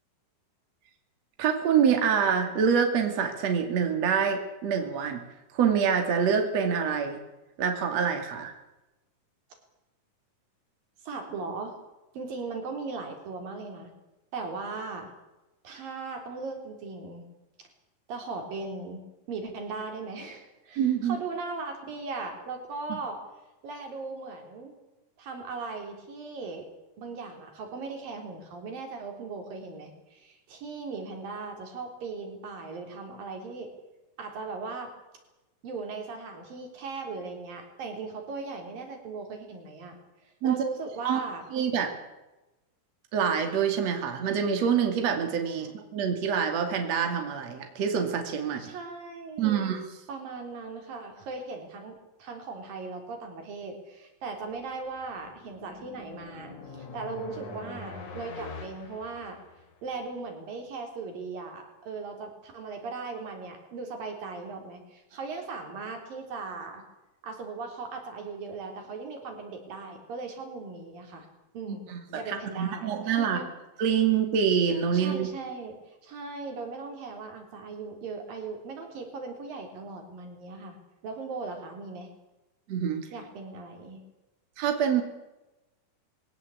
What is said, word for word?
ถ้าคุณมีอาเลือกเป็นสัตว์ชนิดหนึ่งได้หนึ่งวันคุณมีอาจะเลือกเป็นอะไรและเพราะอะไรคะสัตว์เหรอจริงๆมันก็มีหลายตัวมากเลยนะแต่ว่าถ้าต้องเลือกจริงๆจะขอเป็นหมีแพนด้าได้ไหม อื เขาดูมน่ารักดีอ่ะแล้วก็แลดูเหมือนทำอะไรที่บางอย่างอ่ะเขาก็ไม่ได้แคร์หุ่นเขาไม่แน่ใจว่าคุณโบเคยเห็นไหมที่หมีแพนด้าจะชอบปีนป่ายหรือทำอะไรที่อาจจะแบบว่าอยู่ในสถานที่แคบหรืออะไรเงี้ยแต่จริงๆเขาตัวใหญ่ไม่แน่ใจคุณโบเคยเห็นไหมอ่ะ เรามันจะรู้สึกว่ามีช่วงที่แบบไลฟ์ด้วยใช่ไหมคะมันจะมีช่วงหนึ่งที่แบบมันจะมีช่วงหนึ่งที่ไลฟ์ว่าแพนด้าทำอะไรอะที่สวนสัตว์เชียงใหม่ใช่อืมประมาณนั้นค่ะเคยเห็นทั้งทั้งของไทยแล้วก็ต่างประเทศแต่จะไม่ได้ว่าเห็นจากที่ไหนมาแต่เรารู้สึกว่าเราอยากเป็นเพราะว่าแลดูเหมือนไม่แคร์สื่อดีอ่ะเออเราจะทำอะไรก็ได้ประมาณเนี้ยดูสบายใจหรอกไหมเขายังสามารถที่จะอ่ะสมมติว่าเขาอาจจะอายุเยอะแล้วแต่เขายังมีความเป็นเด็กได้ก็เลยชอบมุมนี้อะค่ะอืมแบบทำอะไรจะเป็นแพนด้า น่ารักน่ารักกลิ้งปีนโน่นนี่ใช่นั่นใช่ใช่โดยไม่ต้องแคร์ว่าอาจจะอายุเยอะอายุไม่ต้องคิดว่าเป็นผู้ใหญ่ตลอดประมาณนี้ค่ะแล้วคุณโบล่ะคะมีไหมอือหืออยากเป็นอะไรถ้าเป็น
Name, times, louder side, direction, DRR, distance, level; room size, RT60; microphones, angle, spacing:
voice 1, 1.4-5.2 5.5-7.2 7.6-8.5 20.8-21.2 40.4-40.6 41.1-41.2 41.5-41.9 43.1-48.7 49.4-49.8 71.9-73.4 73.8-75.3 82.7-83.1 84.6-85.0, right 7 dB, 50° right, 5 dB, 3.4 m, -26 dB
voice 2, 11.0-11.7 12.1-13.9 14.3-15.1 15.6-17.2 18.1-19.0 19.3-23.2 23.6-24.7 25.2-26.7 27.0-33.7 34.2-34.9 35.6-39.9 40.2-41.4 45.5-45.7 48.6-49.6 50.1-59.4 59.8-66.8 67.2-71.3 71.5-71.8 72.2-73.5 74.9-80.8 81.0-82.1 83.1-84.0, right 4 dB, 85° right, 3 dB, 5.5 m, -38 dB
sound 1, 54.7-59.9, left 4 dB, 65° left, 3.8 m, -44 dB
21.5 x 17.0 x 8.5 m, 1.0 s
omnidirectional pair, 3.9 m